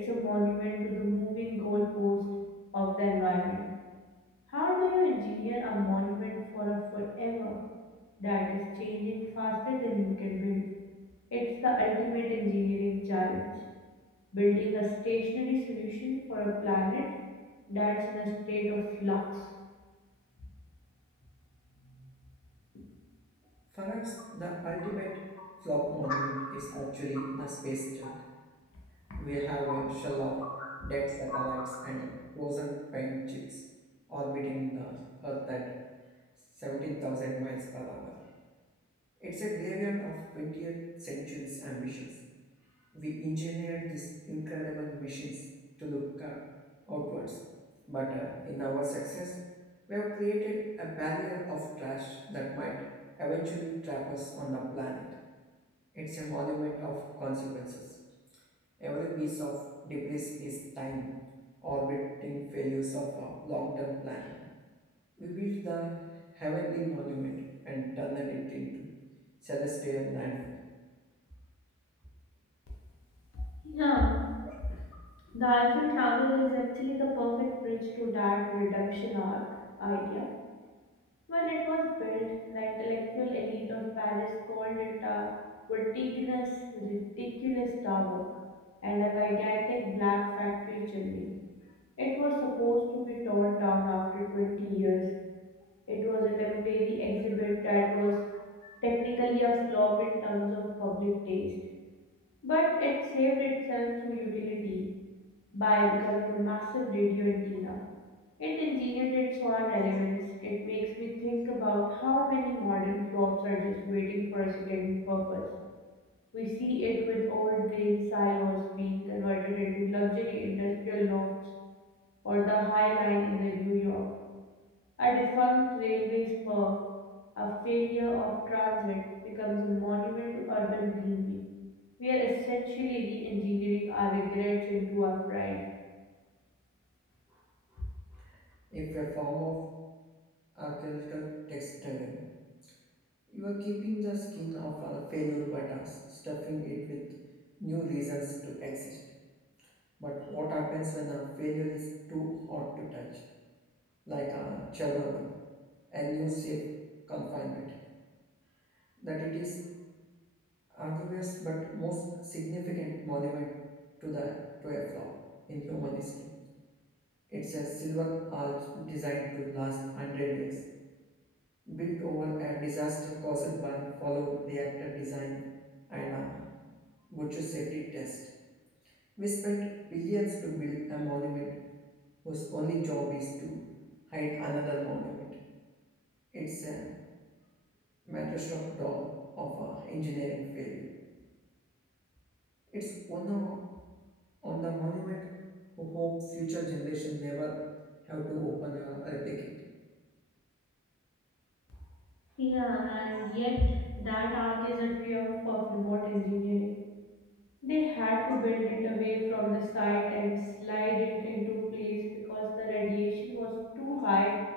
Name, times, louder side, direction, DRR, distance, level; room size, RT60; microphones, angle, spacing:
voice 1, 0.0-2.3 2.7-3.7 4.5-7.6 8.2-10.6 11.3-13.5 14.3-17.1 17.7-19.4 21.8-22.0 29.7-29.8 30.6-30.7 73.7-74.2 75.3-79.5 79.8-80.3 81.3-85.3 85.7-88.2 88.8-91.3 92.0-95.1 95.9-101.5 102.4-104.9 105.5-107.8 108.4-115.5 116.3-121.4 122.2-124.1 125.0-126.8 127.4-131.4 132.0-135.6 202.4-206.8 207.6-214.4, left 1 dB, 60° left, -3 dB, 0.5 m, -30 dB
voice 2, 23.7-25.1 25.6-28.1 29.2-30.4 30.8-33.6 34.1-35.7 36.6-38.1 39.2-42.1 42.9-45.4 45.8-46.4 46.9-47.4 47.9-49.3 49.9-52.8 53.2-55.1 55.9-57.9 58.8-59.6 59.8-61.1 61.6-64.4 65.2-66.0 66.3-67.4 67.6-68.9 69.4-70.5 74.4-74.5 109.7-109.8 138.7-139.6 140.5-142.2 143.3-147.0 147.6-149.0 150.0-153.1 154.1-155.3 155.9-156.6 157.1-157.7 159.0-159.6 160.8-163.5 164.0-164.3 164.6-165.1 165.5-166.3 167.3-170.6 171.7-175.4 175.9-176.4 177.1-178.2 179.2-181.6 182.2-183.6 184.1-185.3 186.3-186.9 188.1-189.1 189.4-190.9 192.7-193.6 194.4-195.3 195.8-197.6 198.1-199.5 203.1-203.3, right 1 dB, 5° right, -10 dB, 0.6 m, -36 dB
2.7 x 2.3 x 2.6 m, 1.4 s
head